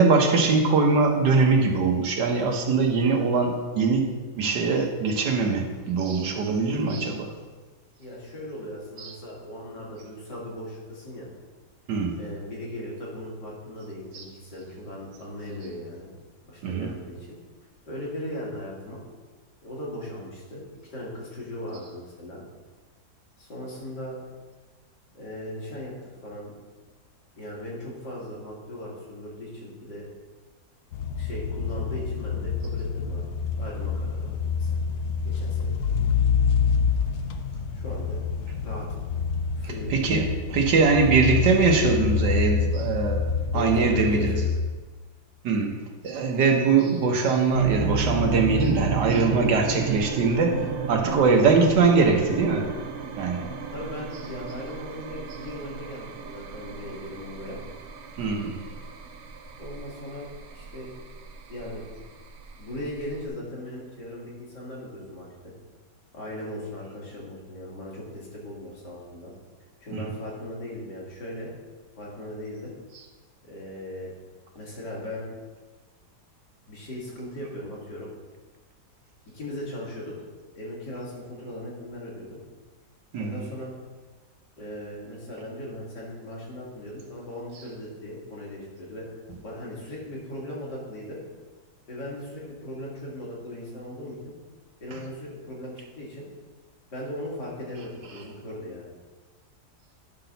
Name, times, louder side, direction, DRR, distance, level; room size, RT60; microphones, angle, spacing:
voice 1, 0.0-4.1 4.4-7.3 9.0-9.1 11.9-12.2 14.1-14.2 16.6-16.9 39.9-40.2 40.5-43.2 43.5-44.3 45.4-50.6 50.9-52.7 53.2-53.5 58.2-58.5 69.9-70.1 83.1-83.4, right 4 dB, 85° right, 2 dB, 1.6 m, -22 dB
voice 2, 8.0-11.3 12.2-16.1 16.5-17.4 17.8-19.0 19.6-20.6 20.9-22.4 23.4-24.2 25.1-25.9 26.2-26.6 27.3-30.1 31.2-33.2 33.6-34.7 35.3-35.8 37.7-38.2 38.6-38.9 39.6-40.2 43.5-44.4 53.7-57.6 59.6-60.3 60.5-60.9 61.5-61.9 62.6-65.5 66.1-69.3 69.8-71.5 72.0-72.7 73.4-74.1 74.5-75.3 76.7-78.1 79.3-80.1 80.5-82.4 83.2-83.7 84.6-89.1 89.4-91.2 91.9-94.2 94.8-96.3 96.9-98.9, left 1 dB, 85° left, -5 dB, 2.8 m, -38 dB
sound 1, 30.9-44.6, left 6 dB, 65° left, 1.0 m, -27 dB
sound 2, 47.5-63.3, right 5 dB, 65° right, 1.2 m, -32 dB
10.5 x 5.9 x 4.0 m, 1.3 s
omnidirectional pair, 1.8 m